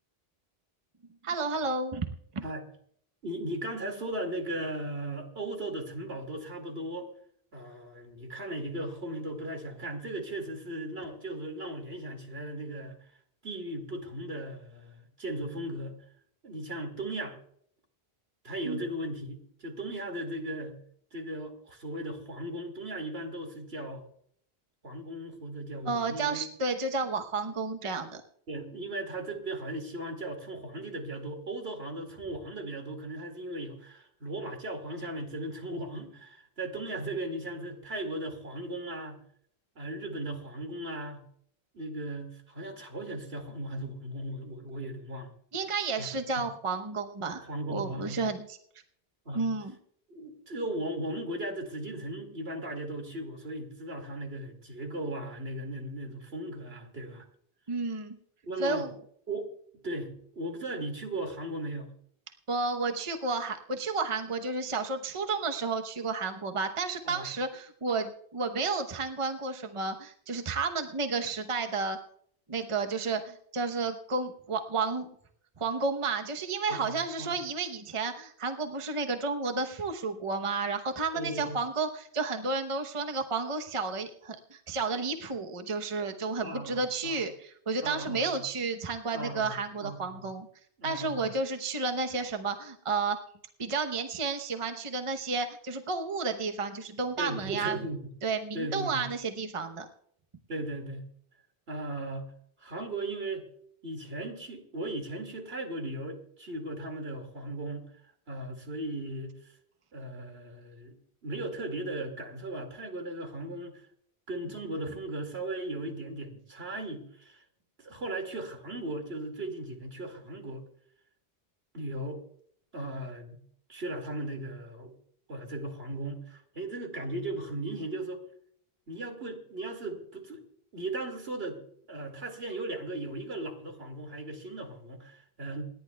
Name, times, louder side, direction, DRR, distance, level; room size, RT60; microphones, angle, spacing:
voice 1, 1.2-2.1 2.3-2.4 18.6-18.8 25.9-28.2 45.5-48.6 49.3-49.7 57.7-58.2 58.6-58.9 62.5-72.0 72.5-75.0 75.6-90.5 90.8-93.2 93.6-97.8 98.2-99.9, right 4 dB, 30° right, 6 dB, 1.0 m, -32 dB
voice 2, 3.2-7.1 7.5-13.0 13.4-16.0 16.4-17.4 18.4-20.8 21.1-24.1 24.8-26.4 28.5-39.2 39.8-41.3 41.7-45.3 45.9-46.4 47.3-48.3 49.3-49.5 50.1-57.3 58.4-58.9 59.3-59.5 59.8-61.9 67.0-67.3 76.7-77.4 81.1-81.6 86.4-87.2 87.8-88.4 89.1-90.3 90.8-91.2 97.2-98.1 98.5-99.1 100.5-101.1 101.7-102.3 102.6-103.5 103.8-107.9 108.3-109.5 109.9-111.0 111.2-113.7 114.3-117.4 117.8-120.6 121.7-122.2 122.7-123.4 123.7-124.9 125.3-128.2 128.9-130.4 130.7-131.6 131.9-135.6, right 1 dB, 75° right, 3 dB, 2.5 m, -37 dB
28.0 x 11.0 x 2.3 m, 0.64 s
omnidirectional pair, 1.0 m